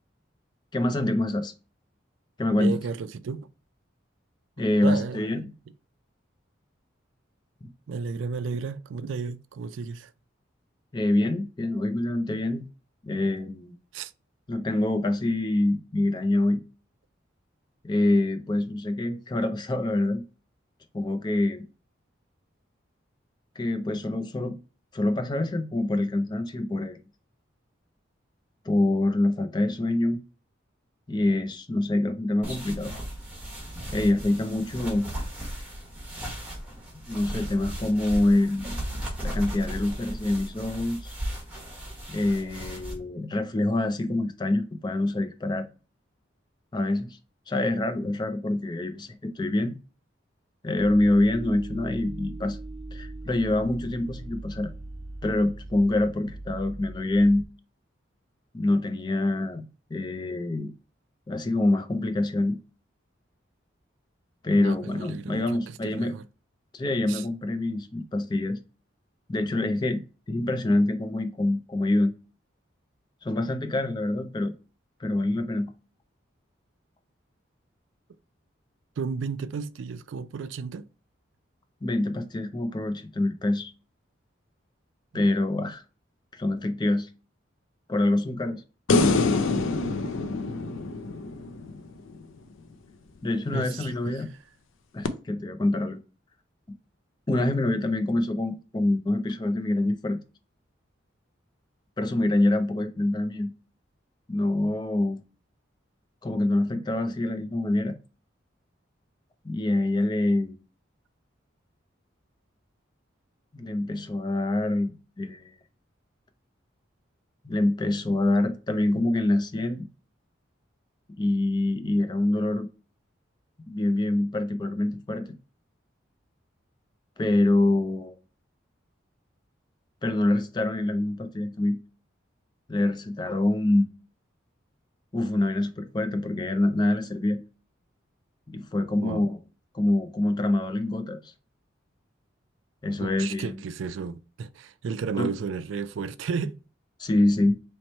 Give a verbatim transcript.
¿Qué más, Santi? ¿Cómo estás? ¿Qué me Bien, cuentas? Carlos, ¿y tú? Eh, bastante Ah, bien. me alegra, me alegra. ¿Cómo te ha ido? ¿Cómo sigues? Eh, bien, bien, hoy me levanté bien. Eh, no tengo casi migraña hoy. Eh, pues no sé qué, qué habrá pasado, la verdad. Supongo que, que pues solo, solo, solo pasa a veces como por el cansancio y por el, por la falta de sueño. Y es, no sé, creo que es un tema complicado. Eh, y afecta mucho, no sé, temas como el- la cantidad de luz que reciben mis ojos, eh, reflejos así como extraños que puedan usar disparar a veces. O sea, es raro, es raro porque hay veces que estoy bien, he dormido bien, no he hecho nada y, y pasa. Pero llevaba mucho tiempo sin que pasara. Pero supongo que era porque estaba durmiendo bien, no tenía eh, así como más complicaciones. Ah, Pero pues me bueno, alegra ahí mucho que vamos, estés ahí me, mejor. sí, ahí me compré mis, mis pastillas. De hecho, es que es impresionante cómo, y cómo, cómo ayudan. Son bastante caras, la verdad, pero, pero valen la pena. Son veinte pastillas como por ochenta. Veinte pastillas como por ochenta mil pesos, pero ah, son efectivas. Por algo son caras. De hecho, una Pues vez a mi sí, güey. novia, ah, que te voy a contar algo. Una vez mi novia también comenzó con, con unos episodios de migraña fuertes, pero su migraña era un poco diferente a la mía. No, como que no le afectaba así de la misma manera. Y a ella le, le empezó a dar, eh, le empezó a dar también como que en la sien y, y era un dolor bien, bien particularmente fuerte, pero, pero no le recetaron en las mismas pastillas que a mí. Le recetaron, uf, una vaina súper fuerte porque a ella na- nada le servía. Y fue Wow. como, como, como tramadol en gotas. Eso es Uch, ¿qué, qué bien. es eso? El tramadol Uh, suena re fuerte. sí, sí.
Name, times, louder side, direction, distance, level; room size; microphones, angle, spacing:
voice 1, 0.7-1.5 2.4-2.8 4.6-5.4 10.9-12.7 13.0-13.7 14.5-16.6 17.8-20.2 20.9-21.6 23.6-24.6 24.9-27.0 28.7-30.2 31.1-33.0 33.9-35.1 37.1-38.7 39.2-41.1 42.1-45.7 46.7-47.2 47.5-49.8 50.6-52.6 52.9-54.7 55.2-57.4 58.5-60.7 61.3-62.6 64.4-66.1 66.7-68.6 69.3-70.0 70.3-72.1 73.2-74.5 75.0-75.7 81.8-83.7 85.1-85.8 86.3-87.1 87.9-88.6 93.2-94.3 94.9-96.0 97.3-100.2 102.0-103.5 104.3-105.2 106.2-108.0 109.4-110.6 113.5-115.5 117.4-119.9 121.2-122.7 123.7-125.4 127.2-128.2 130.0-131.8 132.7-133.9 135.1-137.4 138.5-139.4 139.7-141.3 142.8-143.6 145.2-145.3 147.0-147.5, left 1 dB, 20° left, 0.4 m, -25 dB
voice 2, 2.6-3.5 4.8-5.2 7.9-10.1 13.9-14.1 64.5-66.2 67.1-67.3 79.0-80.8 85.1-85.2 93.5-94.2 139.0-139.2 143.0-146.6, right 5 dB, 75° right, 0.3 m, -33 dB
sound 1, 32.4-42.9, equal, 10° right, 1.0 m, -36 dB
sound 2, 50.8-57.4, right 2 dB, 25° right, 0.6 m, -39 dB
sound 3, 88.9-92.2 95.0-95.1, left 3 dB, 85° left, 0.5 m, -25 dB
3.1 x 3.0 x 4.2 m
head